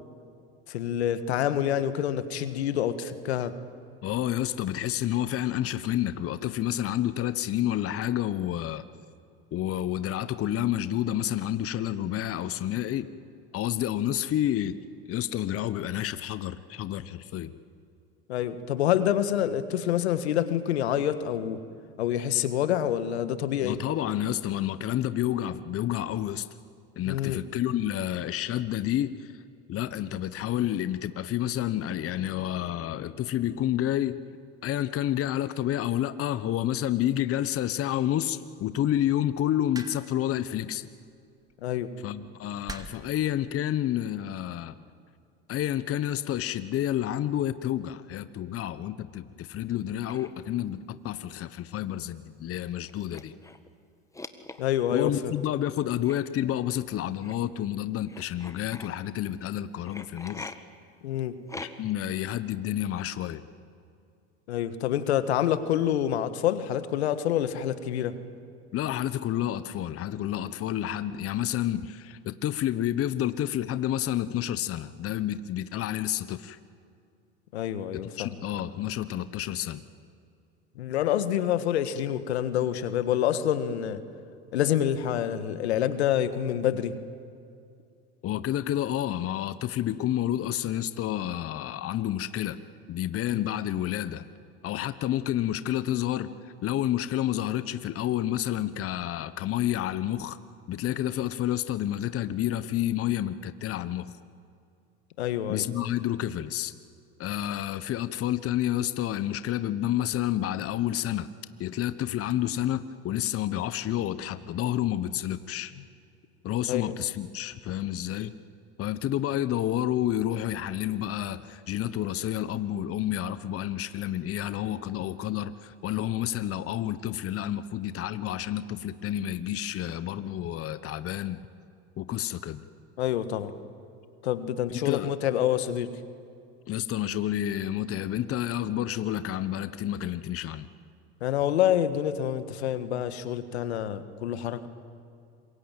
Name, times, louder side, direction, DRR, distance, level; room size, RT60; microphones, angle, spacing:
voice 1, 0.7-3.5 18.3-21.6 22.0-23.8 27.1-27.4 41.6-41.9 54.6-55.3 61.0-61.3 64.5-68.2 77.5-78.3 80.7-84.0 84.5-86.9 93.3-93.4 105.2-105.7 116.7-116.9 133.0-133.6 134.2-135.9 141.2-144.7, left 10 dB, 85° left, 12 dB, 1.6 m, -27 dB
voice 2, 4.0-8.8 9.5-13.1 13.5-14.8 15.1-17.5 23.6-26.5 27.0-29.3 29.7-34.2 34.6-40.9 42.0-44.8 45.5-53.3 54.9-60.5 61.6-63.4 68.7-76.6 78.2-79.8 88.2-92.6 92.9-94.2 94.6-100.4 100.7-104.1 105.5-106.7 107.2-111.3 111.6-115.7 116.4-118.3 118.8-131.4 132.0-132.6 134.7-135.1 136.7-140.7, left 12 dB, 45° left, 13 dB, 1.1 m, -29 dB
sound 1, 39.7-40.3 41.5-41.7 42.7-43.2 44.1-44.4, right 2 dB, 10° right, 2.3 m, -41 dB
sound 2, 50.0-50.3 51.5-51.6 51.9-52.0 52.8-53.7 54.1-55.0 56.0-56.2 57.2-57.3 58.1-58.9 59.8-60.6 61.5-62.0, left 2 dB, 10° left, 1.8 m, -42 dB
26.5 x 23.0 x 9.0 m, 2.4 s
hypercardioid pair, 85°, 32 cm